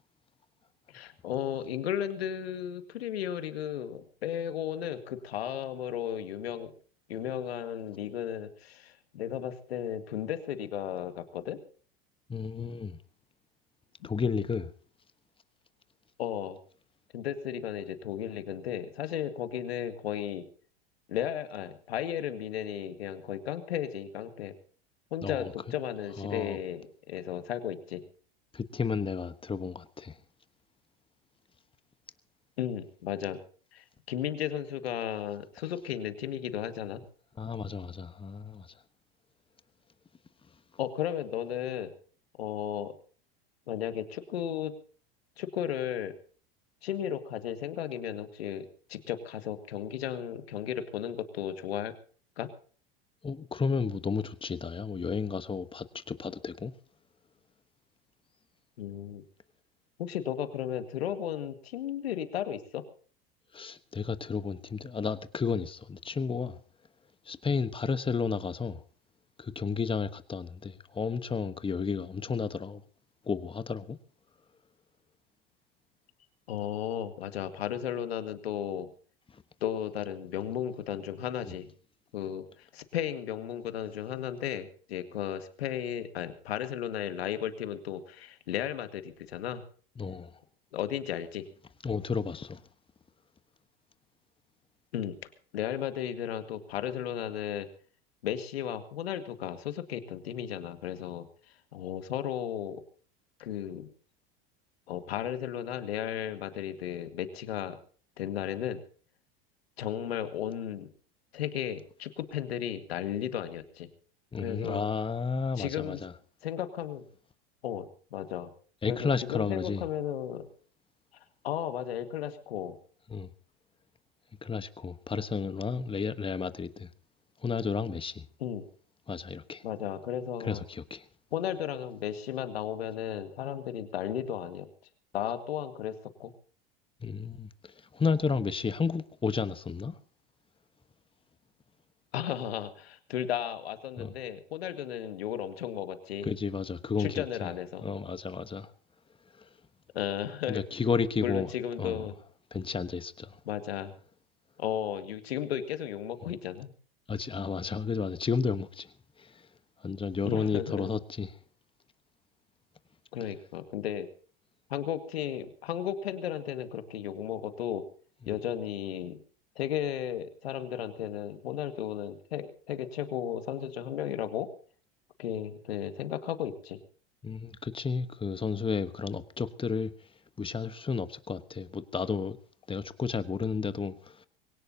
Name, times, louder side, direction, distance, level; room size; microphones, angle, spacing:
voice 1, 0.9-6.7 7.1-11.6 14.0-14.1 16.2-16.6 17.1-20.5 21.1-24.5 25.1-28.0 32.6-33.4 33.7-37.0 40.8-41.9 42.4-42.9 43.7-44.7 45.4-46.2 46.8-51.9 52.4-52.5 58.8-59.2 60.0-62.8 76.5-78.9 79.6-81.7 82.1-89.6 90.7-91.5 94.9-95.2 95.5-97.7 98.2-101.3 101.7-102.8 103.4-103.9 104.9-107.8 108.2-108.8 109.8-110.9 111.3-113.9 114.4-114.8 115.6-116.0 116.4-117.1 117.6-118.5 118.9-120.5 121.4-122.8 128.4-128.7 129.6-130.6 131.3-134.7 135.1-136.3 142.1-146.3 147.0-147.9 149.9-150.6 151.2-152.1 153.5-153.9 154.6-156.7 160.2-160.9 163.1-164.1 164.7-167.8 168.3-169.2 169.6-174.5 175.2-176.8, left 10 dB, 85° left, 1.9 m, -34 dB
voice 2, 12.3-13.0 14.0-14.7 25.2-25.5 26.2-26.6 28.5-30.2 37.4-38.7 53.2-56.7 63.5-66.6 67.3-68.8 69.4-72.8 73.2-74.0 81.4-81.5 90.0-90.3 91.8-92.6 114.3-116.1 118.8-119.8 123.1-123.3 124.4-126.9 127.4-128.3 129.1-129.6 130.4-131.0 137.0-137.5 137.9-140.0 144.0-144.1 146.2-147.5 147.8-148.7 149.4-149.5 150.5-151.5 151.8-152.0 152.5-153.4 157.1-158.9 159.2-159.5 159.8-161.4 177.2-179.9 180.4-182.4 182.7-184.3, left 5 dB, 15° left, 1.2 m, -32 dB
22.5 x 17.5 x 2.8 m
hypercardioid pair, 100°, 30 cm